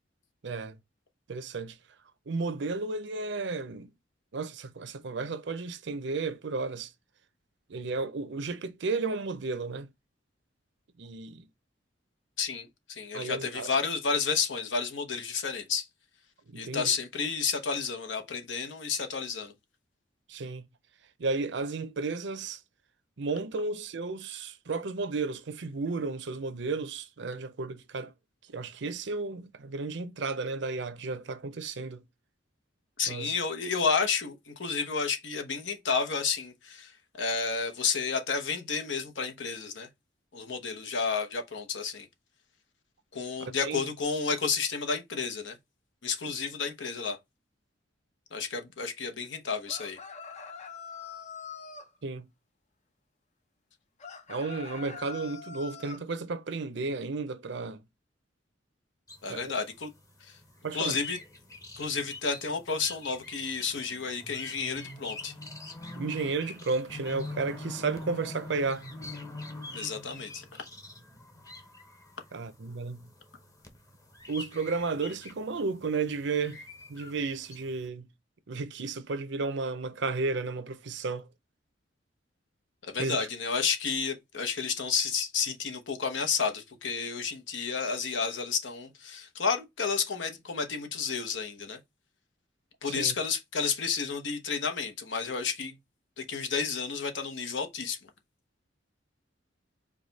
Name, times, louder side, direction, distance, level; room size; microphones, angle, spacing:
voice 1, 0.4-0.8 1.3-1.8 2.3-3.9 4.3-6.9 7.7-9.9 11.0-11.5 13.1-13.7 16.5-17.0 20.3-20.7 21.2-22.6 23.2-28.1 28.5-32.0 33.1-33.3 43.4-43.8 52.0-52.3 54.3-57.8 59.3-59.5 60.6-61.0 65.9-68.9 72.3-73.1 74.3-76.6 76.9-78.1 78.5-81.3 83.0-83.3 92.9-93.1, right 3 dB, 70° right, 0.6 m, -33 dB
voice 2, 12.4-15.9 16.5-19.5 33.0-39.9 40.3-42.1 43.1-45.6 46.0-47.2 48.3-50.0 59.2-59.9 60.2-60.4 60.7-61.2 61.8-65.3 69.7-70.6 82.9-91.8 92.8-95.8 96.2-98.0, left 5 dB, 75° left, 0.9 m, -31 dB
sound 1, 49.7-51.9 54.0-56.0, left 6 dB, 40° left, 0.5 m, -43 dB
sound 2, 59.1-77.9, left 2 dB, 20° left, 0.9 m, -45 dB
4.8 x 2.3 x 4.0 m
head